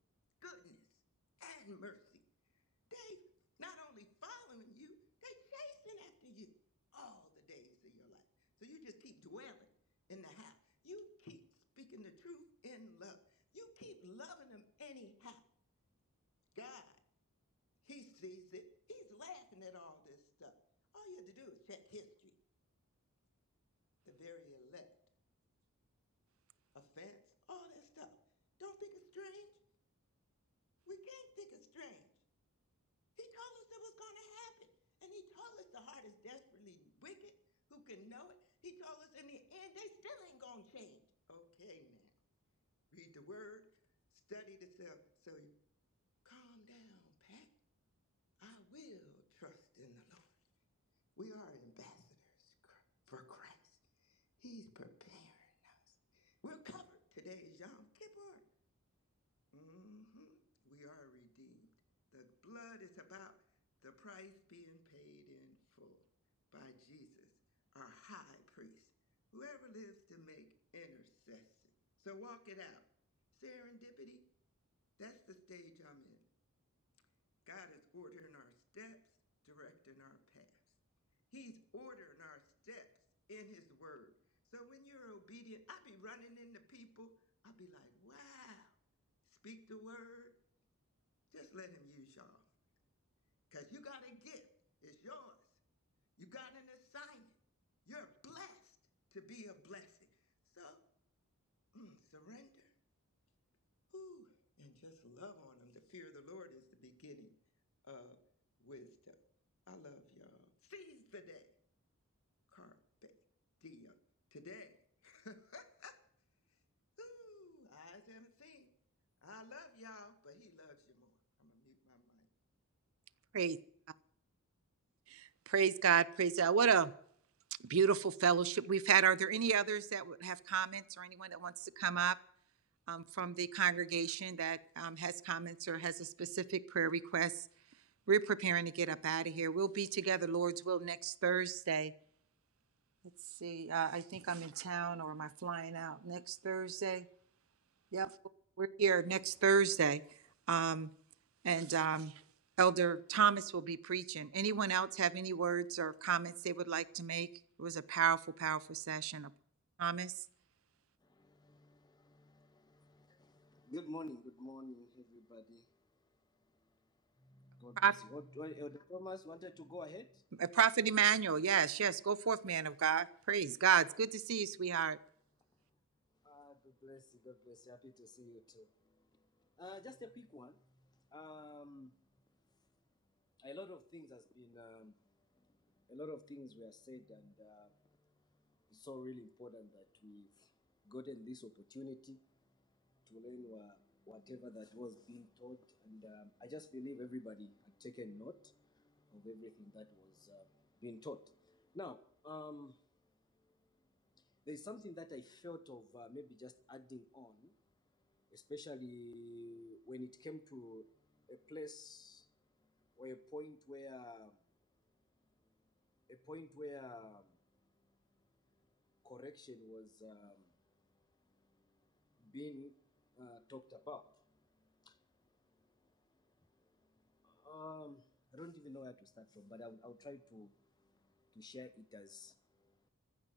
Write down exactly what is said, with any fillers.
Goodness and mercy. They not only following you, they chasing after you all the days of your life. So you just keep dwelling in the house. You keep speaking the truth in love. You keep loving them anyhow. God, he sees it. He's laughing at all this stuff. All you have to do is check history. The very elect. Offense, all that stuff. Don't think it's strange. We can't think it's strange. He told us it was going to happen. And he told us the heart is desperately wicked. Who can know it? He told us in the end, they still ain't going to change. Okay, now. Read the word, study the self. So you calm down, Pat. I will trust in the Lord. We are ambassadors for Christ. He's preparing us. We're covered. Today is Yom Kippur. Mm-hmm. We are redeemed. The blood is about the price being paid in full by Jesus, our high priest, whoever lives to make intercession. So walk it out. Serendipity, that's the stage I'm in. God is ordering our steps, directing our paths. He's ordering our steps in his word. So when you're obedient, I'll be running into people. I'll be like, wow, speak the word. Just let him use y'all. Because you got a gift. It's yours. You got an assignment. You're blessed to be a blessing. So mm, surrender. Ooh, and just love on them. The fear of the Lord is the beginning of wisdom. I love y'all. Seize the day. Carpe diem. Today. Ooh, eyes haven't seen. I love y'all, but he loves you more. I'm going to mute my mic. Praise God. Praise God. Praise God. What a beautiful fellowship we've had. Are there any others that would have comments or anyone that wants to come up um, from the congregation that um, has comments or has a specific prayer request? We're preparing to get up out of here. We'll be together, Lord's will, next Thursday. Let's see. Uh, I think I'm in town, or am I flying out next Thursday? Yep. We're here next Thursday. Um, and um, Elder Thomas will be preaching. Anyone else have any words or comments they would like to make? It was a powerful, powerful session. Thomas? Good morning. Good morning, everybody. God bless you. What, what, Elder Thomas wanted to go ahead? Uh, Prophet Emmanuel, yes, yes. Go forth, man of God. Praise God. It's good to see you, sweetheart. Uh, God bless you. God bless you. Happy to see you too. Uh, just a quick one. Um, a lot of things has been, um, a lot of things were said, and uh, it's so really important that we've gotten this opportunity to learn what, whatever that was being taught, and um, I just believe everybody had taken note of everything that was uh, being taught. Now, um, there's something that I felt of uh, maybe just adding on, especially when it came to a place or a point where a point where correction was um, being uh, talked about. Um, I don't even know where to start from, but I'll, I'll try to to share it as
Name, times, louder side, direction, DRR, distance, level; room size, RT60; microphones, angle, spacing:
voice 1, 0.4-0.9 1.4-2.2 2.9-3.2 3.6-6.5 6.9-8.2 8.6-9.7 10.1-10.6 10.8-11.5 11.8-15.4 16.6-17.0 17.8-20.6 20.9-22.3 24.1-24.9 26.7-27.2 27.5-28.2 28.6-29.6 30.9-32.1 33.2-34.7 35.0-37.3 37.7-38.4 38.6-42.1 42.9-43.7 44.3-45.6 46.3-47.5 48.4-50.3 51.2-58.4 59.5-61.7 62.1-63.3 63.8-66.0 66.5-67.3 67.7-68.9 69.3-71.5 72.0-72.8 73.4-74.3 75.0-76.2 77.5-79.0 79.4-80.5 81.3-82.9 83.3-84.1 84.5-87.2 87.4-88.7 89.3-90.3 91.3-92.4 93.5-94.5 94.8-95.4 96.2-97.3 97.9-98.8 99.1-100.1 100.5-100.8 101.7-102.7 103.9-107.3 107.8-108.2 108.6-109.2 109.7-111.5 112.5-113.1 113.6-114.0 114.3-114.8 115.0-116.0 117.0-118.7 119.2-122.3, left 3 dB, 65° left, 8 dB, 1.9 m, -55 dB
voice 2, 125.1-126.9 127.6-132.2 132.9-137.4 138.1-141.9 143.4-147.1 147.9-148.1 148.6-150.0 150.5-150.9 151.4-152.1 152.6-157.3 157.6-159.3 159.8-160.1 167.8-167.9 170.4-175.0, right 7 dB, 65° right, 19 dB, 0.6 m, -33 dB
voice 3, 161.0-165.7 167.2-170.2 176.2-179.3 179.6-180.6 181.1-181.9 183.4-184.9 185.9-187.8 188.7-190.5 190.8-192.2 193.1-202.8 204.5-207.6 208.3-210.9 211.3-212.3 213.0-214.4 216.1-217.4 219.0-220.5 222.2-222.8 223.1-224.1 224.8-225.0 227.2-232.9, left 2 dB, 20° left, 12 dB, 0.6 m, -51 dB
14.5 x 9.9 x 9.2 m, 0.63 s
head